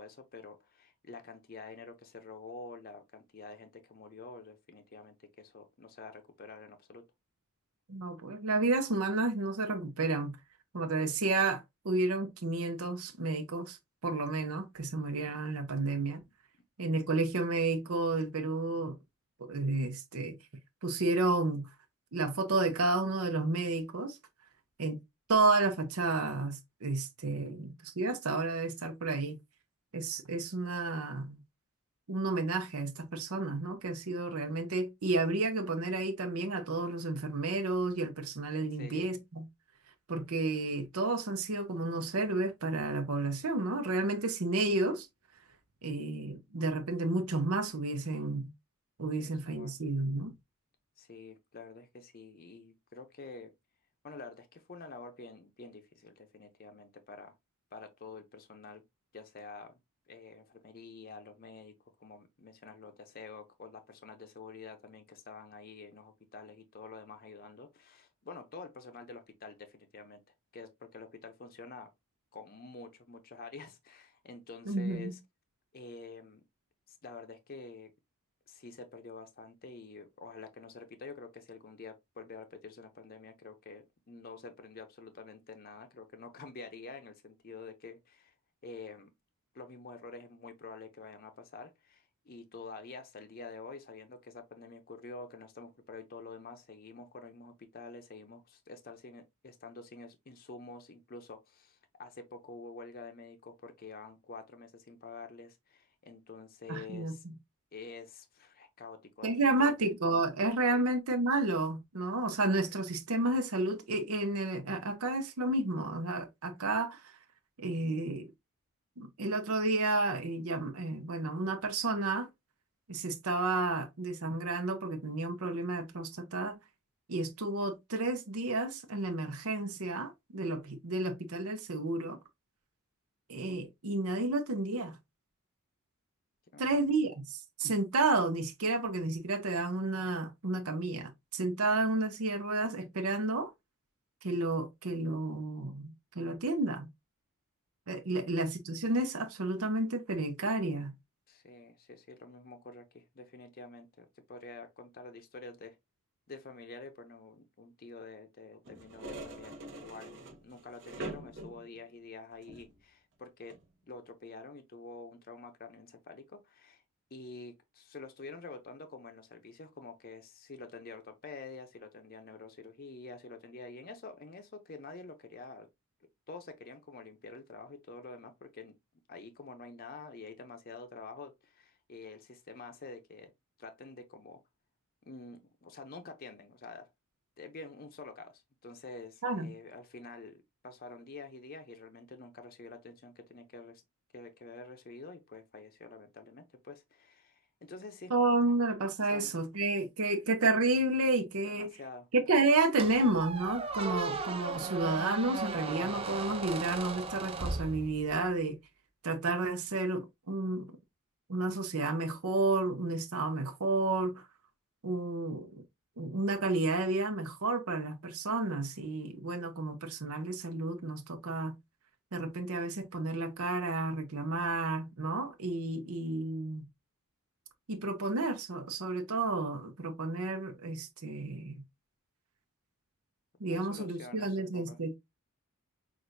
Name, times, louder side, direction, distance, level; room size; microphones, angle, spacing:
voice 1, 0.0-7.0 38.7-39.1 49.2-49.7 51.0-53.5 54.0-57.3 57.7-58.8 59.1-59.8 60.1-61.7 62.0-70.2 70.5-71.9 72.3-75.2 75.7-76.4 76.9-77.9 78.5-88.3 88.6-89.1 89.5-107.3 107.7-109.8 110.7-110.8 136.5-136.9 148.1-148.3 151.3-155.8 156.3-163.6 163.9-166.8 167.1-175.7 176.3-178.8 179.1-183.3 183.6-184.4 185.1-186.9 187.4-193.8 194.1-198.1 198.4-198.5 199.1-199.3 201.4-202.1 233.5-234.8, left 3 dB, 40° left, 0.6 m, -48 dB
voice 2, 7.9-10.4 10.7-13.8 14.0-16.2 16.8-19.0 19.4-20.4 20.8-21.7 22.1-24.2 24.8-25.0 25.3-29.4 29.9-31.4 32.1-39.5 40.1-45.1 45.8-48.5 49.0-50.3 74.7-75.1 106.7-107.3 109.2-117.2 117.6-118.3 119.0-122.3 122.9-126.6 127.1-132.2 133.3-135.0 136.6-143.5 144.2-146.9 147.9-150.9 189.2-189.5 198.1-201.7 202.1-208.6 209.0-210.7 211.3-214.2 214.8-215.6 216.0-221.6 222.1-226.6 227.7-231.6 233.4-235.0, right 2 dB, 80° right, 0.8 m, -31 dB
sound 1, 158.6-161.8 162.4-162.8 163.5-163.7, right 1 dB, 55° right, 1.2 m, -44 dB
Squeak, 202.8-208.3, right 4 dB, 25° right, 0.5 m, -37 dB
6.1 x 2.5 x 2.6 m
head